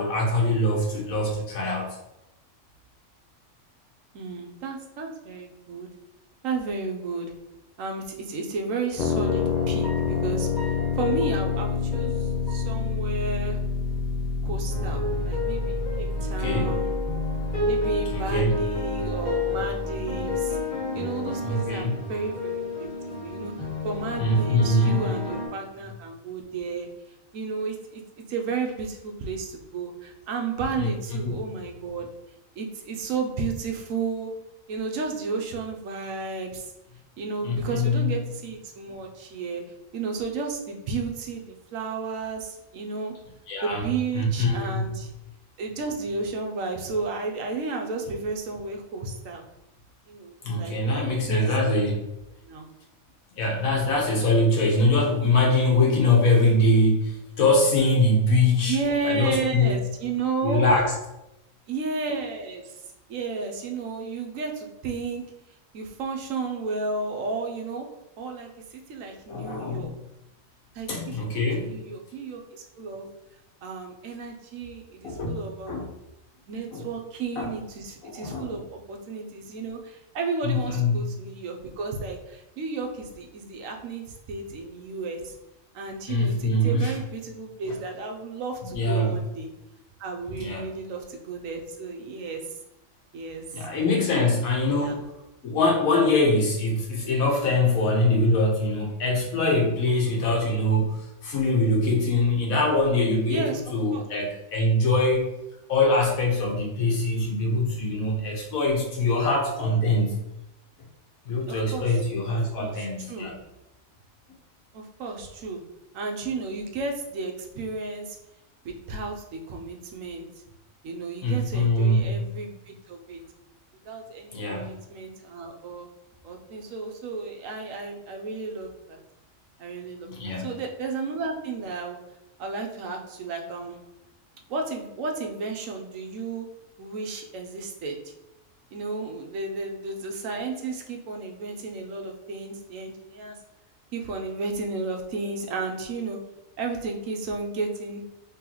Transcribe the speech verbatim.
actually love to love to try out. Mm, that's that's very good. That's very good. Um, it's it's, it's a very solid pick because for me, I I would choose somewhere coastal, like maybe Cape Okay, Town, maybe okay, Bali or Maldives. You know, those places are okay. very, very beautiful. You know, for Maldives, you and Mm-hmm. your partner can go there. You know, it's it's, it's a very beautiful place to go. And Bali too. Oh Mm-hmm. my God, it's it's so beautiful. You know, just the ocean vibes. You know, because we don't get to Mm-hmm. see it much here. You know, so just the beauty, the flowers. You know, the Yeah. beach Mm-hmm. and it just the ocean vibe. So I I think I'll just prefer somewhere coastal, you know, like Okay, that makes sense. That's places a now. Yeah, that's that's a solid choice. You know, just imagine waking up every day, just seeing the beach, and just Yes, you know, relaxed. yes, yes, you know, you get to think, you function well, or you know, or like a city like New York. Like if you go to New Okay. York, New York is full of um energy, it is full of um networking, it is it is full of opportunities, you know. Everybody wants to go Mm-hmm. to New York because like New York is the is the happening state in U S, and you know it's, it's a very Mm-hmm. beautiful place that I would love to go Yeah. one day. I would really, Yeah. really love to go there. So yes, Yeah, yes. it makes sense. And you Yeah. know, one one year is it's, it's enough time for an individual to you know explore a place without you know fully relocating. In that one year, you'll be able Yes, of to course. like enjoy all aspects of the places. You'll be able to you know explore it to your heart's content. Be able to Of explore it to course. your heart's Of course. content. True. Yeah. Of course, true. And you know, you get the experience without the commitment. You know, you get to enjoy Mm-hmm. every bit of it without any Yeah. commitment uh, or or thing. So, so I, I I really love that. I really love that. Yeah. So there, there's another thing that I would, I'd like to ask you, like um, what in, what invention do you wish existed? You know, the, the, the, the scientists keep on inventing a lot of things, the engineers keep on inventing a lot of things, and you know, everything keeps on getting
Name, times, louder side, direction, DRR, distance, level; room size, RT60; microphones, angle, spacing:
voice 1, 0.0-2.0 16.4-16.7 18.1-18.6 21.4-21.9 24.2-25.0 30.8-30.9 37.4-38.1 43.5-43.8 44.1-45.0 50.4-51.9 53.4-58.8 59.0-59.8 60.4-60.9 69.3-69.9 70.9-71.7 75.0-75.3 75.7-75.9 76.7-76.9 77.4-77.5 78.0-78.6 80.4-80.9 86.1-86.9 88.7-89.1 90.4-90.7 93.5-95.0 95.4-103.4 103.7-105.3 105.7-110.2 111.3-113.3 121.2-122.2 124.3-124.7 130.0-130.5, left 2 dB, 85° left, -1 dB, 1.4 m, -23 dB
voice 2, 4.1-5.9 6.4-7.3 7.8-10.5 10.9-13.6 14.4-17.0 17.6-20.6 20.9-22.9 23.2-26.9 27.3-28.0 28.3-32.1 32.6-34.3 34.7-36.7 37.2-39.6 39.9-43.1 43.6-45.1 45.6-49.4 50.1-51.7 52.4-52.7 58.7-60.6 61.7-62.8 63.1-65.3 65.7-67.9 68.2-69.9 70.7-73.1 73.6-75.9 76.5-85.3 85.7-89.5 90.0-92.4 93.1-93.4 93.7-94.3 94.7-95.0 103.3-103.6 103.9-104.1 111.5-111.9 112.3-113.3 114.7-115.6 115.9-118.2 118.6-120.3 120.8-123.2 123.8-125.9 126.2-129.0 129.6-132.0 132.4-133.8 134.5-136.5 136.8-138.1 138.7-143.4 143.9-146.2 146.6-148.0, right 4 dB, 80° right, 2 dB, 1.0 m, -33 dB
sound 1, 9.0-20.6, left 4 dB, 70° left, 0.4 m, -29 dB
sound 2, 9.2-12.8 14.7-25.5, left 3 dB, 35° left, 1.3 m, -31 dB
3.8 x 3.3 x 2.9 m, 0.88 s
omnidirectional pair, 1.4 m